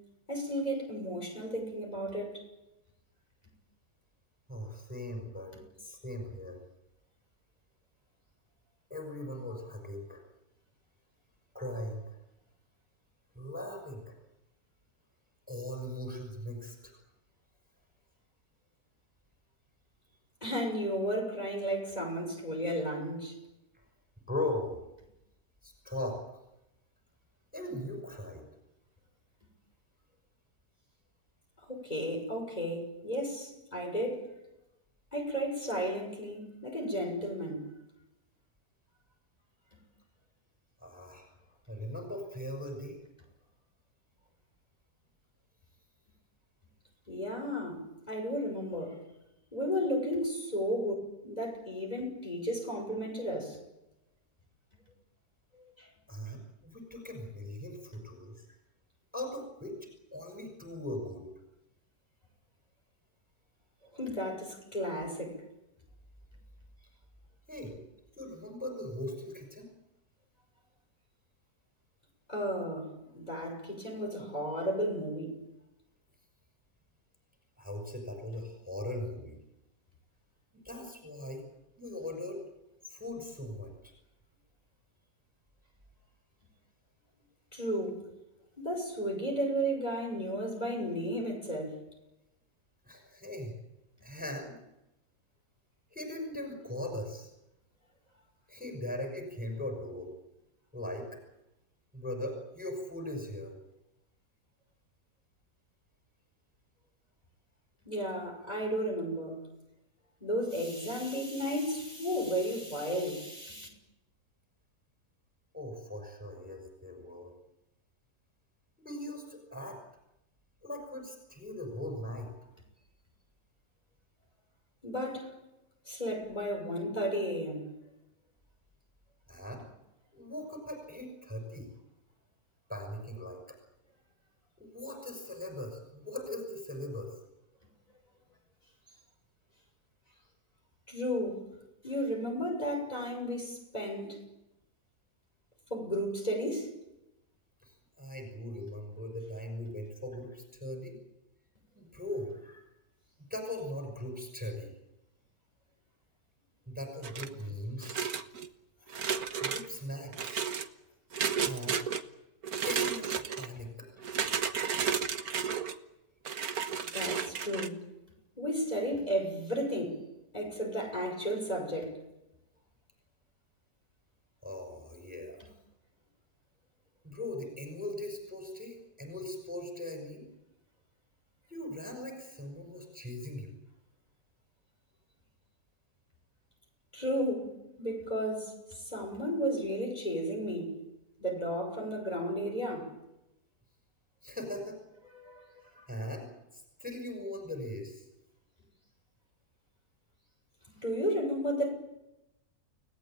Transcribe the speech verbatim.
I still get emotional thinking about it. Oh, same, buddy, same here. Everyone was hugging, crying, laughing, all emotions mixed. And you were crying like someone stole your lunch. Bro, stop. Even you cried. Okay, okay. Yes, I did. I cried silently, like a gentleman. I remember farewell day. Yeah, I do remember. We were looking so good that even teachers complimented us. And we took a million photos, out of which only two were good. That is classic. Hey, you remember the hostel kitchen? Uh, that kitchen was a horrible movie. I would say that was a horror movie. That's why we ordered food so much. True. The Swiggy delivery guy knew us by name itself. Hey, and he didn't even call us. He directly came to our door. Like, brother, your food is here. Yeah, I do remember. Those exam week nights were very wild. Oh, for sure, yes, they were. We used to act like we'd stay the whole night. But slept by one thirty a m. And woke up at eight thirty, panicking like, what is syllabus? What is the syllabus? True. You remember that time we spent for group studies? I do remember the time we went for group study. Bro, that was not group study. That was group memes, group snacks, and panic. That's true. We studied everything except the actual subject. Oh, yeah. Bro, the annual day sports day, annual sports day, I mean, you ran like someone was chasing you. True, because someone was really chasing me. The dog from the ground area. And still you won the race. Do you remember the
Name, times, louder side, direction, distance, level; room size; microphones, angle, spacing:
voice 1, 0.3-2.4 20.4-23.4 31.7-34.2 35.1-37.7 47.1-49.0 49.5-51.0 51.2-53.6 55.8-55.9 63.9-65.4 72.3-75.4 87.5-88.0 88.6-91.8 107.8-109.4 110.2-113.7 124.8-125.3 125.9-127.7 140.9-141.4 141.8-144.2 145.7-146.7 166.9-167.9 168.4-170.0 170.3-172.0 186.9-187.5 187.8-190.8 191.2-192.9 195.2-195.5 200.8-201.7, equal, 25° left, 6.5 m, -33 dB
voice 2, 4.5-6.6 8.9-10.2 11.5-12.2 13.3-14.2 15.5-17.0 24.3-24.8 25.6-26.4 27.5-28.5 40.8-41.3 41.7-43.0 56.1-58.6 59.1-61.2 67.5-67.8 68.2-69.7 77.6-79.4 80.5-81.4 81.8-82.4 82.8-83.9 92.8-93.6 94.0-94.6 95.9-97.3 98.5-100.1 100.7-101.2 101.9-103.6 115.5-117.3 118.8-119.8 120.6-122.4 129.3-129.6 130.1-131.7 132.7-133.6 134.6-137.2 140.1-140.2 147.6-151.0 151.7-152.6 153.3-154.7 156.7-158.1 159.3-160.5 161.4-161.8 162.6-163.9 174.4-175.6 177.0-180.3 181.5-183.5 194.2-194.8 195.6-198.0, left 1 dB, 5° right, 5.9 m, -40 dB
sound 1, 157.0-157.4 157.8-158.5 158.9-159.7 160.1-160.7 161.1-162.0 162.4-163.5 164.0-165.8 166.3-167.7, right 7 dB, 65° right, 1.8 m, -32 dB
30.0 x 19.0 x 9.0 m
omnidirectional pair, 1.7 m